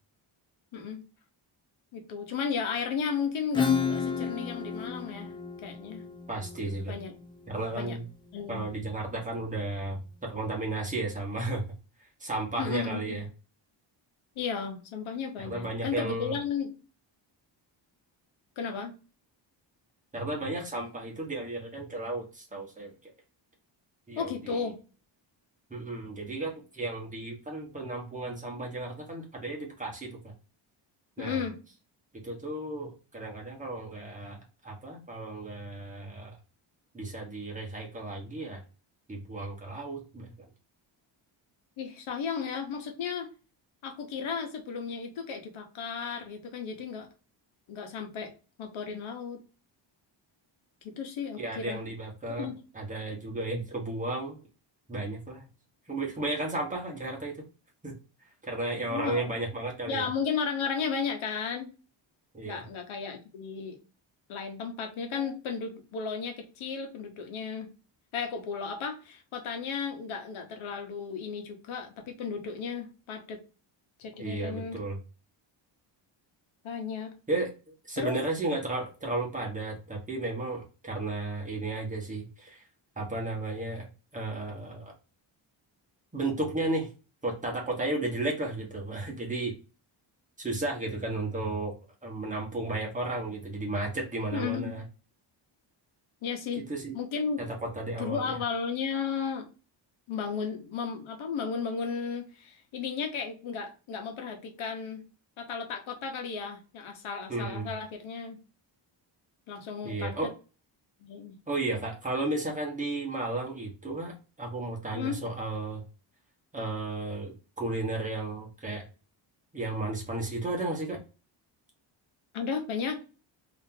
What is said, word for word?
Mhm. Itu, cuman ya airnya mungkin nggak nggak sejernih yang di Malang ya, kayaknya. Pasti sih Kak. Banyak Karena kan banyak kalau di Jakarta kan udah terkontaminasi ya sama sampahnya kali ya. Iya, sampahnya Karena banyak. banyak Kan yang kebetulan kenapa? karena banyak sampah itu dialirkan ke laut, setahu saya. Oh Yang di gitu. Mm-mm. Jadi kan yang di kan penampungan sampah Jakarta kan adanya di Bekasi tuh kan. Nah, Mm-mm. itu tuh kadang-kadang kalau nggak apa kalau nggak bisa di recycle lagi ya dibuang ke laut bahkan. Ih, sayang ya. Maksudnya aku kira sebelumnya itu kayak dibakar gitu kan, jadi nggak nggak sampai ngotorin laut. Gitu sih aku Ya ada kira. yang dibakar, Mm. ada juga yang kebuang, banyak lah. Keba- Kebanyakan sampah kan Jakarta itu. Karena yang orangnya Oh, banyak banget kali ya ya. mungkin orang-orangnya banyak kan. Nggak Iya. nggak kayak di lain tempatnya kan, penduduk pulaunya kecil, penduduknya kayak kok pulau apa, kotanya nggak nggak terlalu ini juga, tapi penduduknya padat. Jadinya Iya kan betul. banyak. Ya Terus sebenarnya sih nggak terlalu, terlalu padat, tapi memang karena ini aja sih apa namanya eh, bentuknya nih kota tata kotanya udah jelek lah gitu. Jadi susah gitu kan untuk eh, menampung banyak orang gitu. Jadi macet di mana-mana. mm, ya sih, Gitu sih mungkin tata kota di dulu awalnya. awalnya bangun mem, apa bangun-bangun ininya kayak nggak nggak memperhatikan tata letak kota kali ya, yang asal-asal asal Mm-mm. akhirnya langsung Iya. padat. Oh, oh iya Kak. Kalau misalkan di Malang itu Kak, aku mau tanya Hmm. soal eh, kuliner yang kayak yang manis-manis itu ada nggak sih Kak? Ada banyak.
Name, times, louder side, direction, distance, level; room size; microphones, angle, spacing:
voice 1, 0.7-1.0 1.9-5.3 5.6-6.0 6.9-7.1 7.7-8.0 8.3-8.7 12.6-13.2 14.4-16.7 18.6-18.9 24.2-24.8 31.2-31.6 41.8-43.3 43.8-47.1 47.7-48.3 48.6-49.4 50.8-51.8 52.4-52.5 58.9-59.2 59.9-61.7 62.5-63.8 64.3-67.7 68.1-73.4 74.0-74.8 76.6-77.1 78.0-78.2 94.3-94.7 96.2-96.7 96.9-97.4 98.0-99.5 100.1-105.0 105.4-108.4 109.5-110.3 111.0-111.4 114.9-115.2 122.3-123.0, left 6 dB, 85° left, 1.1 m, -34 dB
Acoustic guitar / Strum, 3.5-8.9, left 6 dB, 10° left, 0.3 m, -32 dB
voice 2, 6.3-6.9 7.5-8.0 8.5-11.6 12.2-13.3 15.4-16.4 20.1-23.1 24.1-24.7 25.7-30.3 31.2-31.4 32.2-36.4 36.9-38.6 39.1-40.3 51.4-54.4 54.9-55.5 55.9-57.4 57.8-57.9 58.4-60.1 62.3-62.6 74.2-75.0 77.3-77.5 77.9-82.6 83.0-84.9 86.1-86.9 87.2-89.5 90.4-91.7 92.0-94.8 96.6-96.9 97.4-98.4 107.3-107.7 109.8-110.3 111.5-115.8 116.5-118.8 119.5-121.0, right 2 dB, 15° right, 1.1 m, -34 dB
2.9 x 2.8 x 3.6 m
wide cardioid pair, 155°, 47 cm